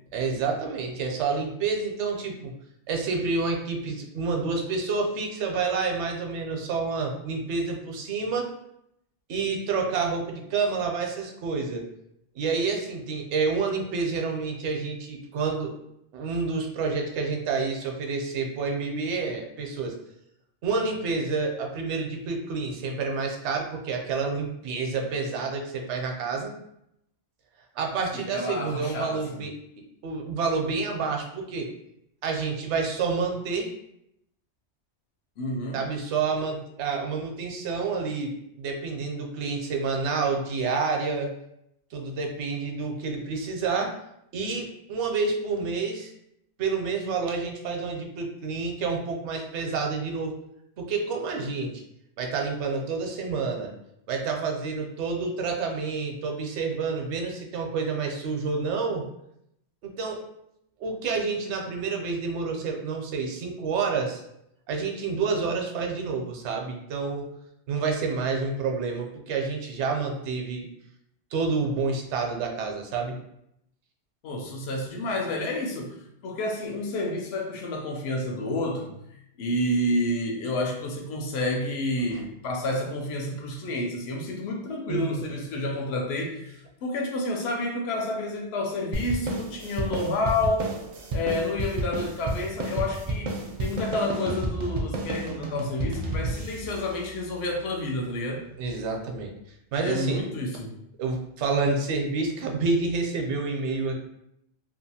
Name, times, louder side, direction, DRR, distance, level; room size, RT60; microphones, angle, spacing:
voice 1, 0.1-2.5 2.9-8.5 9.3-11.8 12.3-15.7 16.1-20.0 20.6-26.6 27.7-29.5 30.0-31.7 32.2-33.7 35.7-41.3 41.9-44.0 44.3-46.1 46.6-50.4 50.8-51.8 52.2-53.7 54.1-59.1 59.8-60.2 60.8-64.2 64.7-67.3 67.7-70.7 71.3-73.2 84.9-85.2 98.6-99.3 99.7-100.2 101.0-104.0, right 4 dB, 85° right, 2 dB, 0.9 m, -28 dB
voice 2, 28.1-29.4 35.4-35.8 74.2-78.9 79.4-90.8 91.1-98.5 99.8-100.7, left 1 dB, 70° left, 1 dB, 0.8 m, -29 dB
sound 1, 88.9-97.8, right 2 dB, 60° right, 0.5 m, -32 dB
2.8 x 2.3 x 2.7 m, 0.78 s
omnidirectional pair, 1.2 m